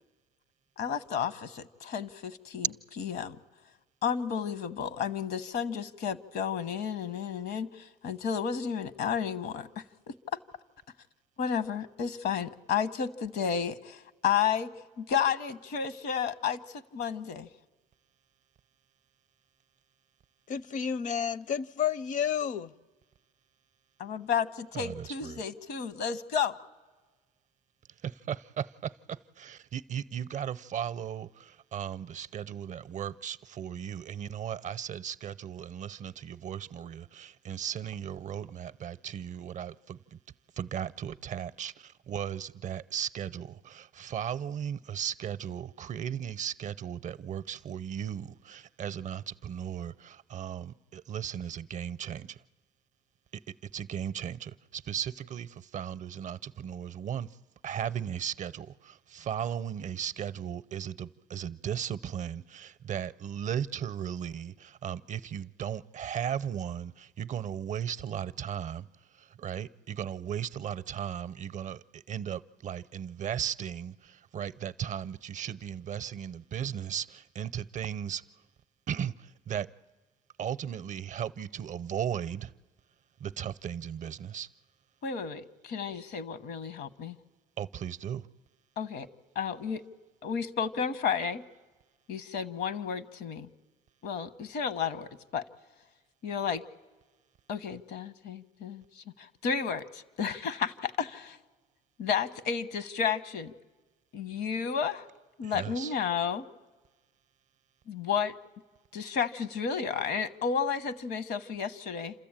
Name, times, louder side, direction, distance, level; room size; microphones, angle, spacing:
voice 1, 0.8-2.7 3.0-3.4 4.0-9.7 10.1-10.2 11.4-14.7 15.0-17.5 24.0-26.5 85.0-87.2 88.8-89.1 89.3-89.8 90.2-91.4 92.1-93.5 94.0-95.4 96.2-96.6 97.5-101.4 102.0-103.5 104.1-105.0 105.4-106.4 107.9-108.3 108.9-112.1, left 7 dB, 75° left, 1.1 m, -32 dB
voice 2, 20.5-22.7, left 8 dB, 50° left, 0.6 m, -31 dB
voice 3, 24.7-25.4 28.0-40.2 40.6-52.4 53.3-53.4 53.7-57.3 57.6-68.9 69.2-78.2 78.9-79.7 80.4-82.5 83.2-84.5 87.6-88.3 105.4-106.0, right 9 dB, 45° right, 0.6 m, -36 dB
28.5 x 13.5 x 8.9 m
cardioid pair, 110°, 17 cm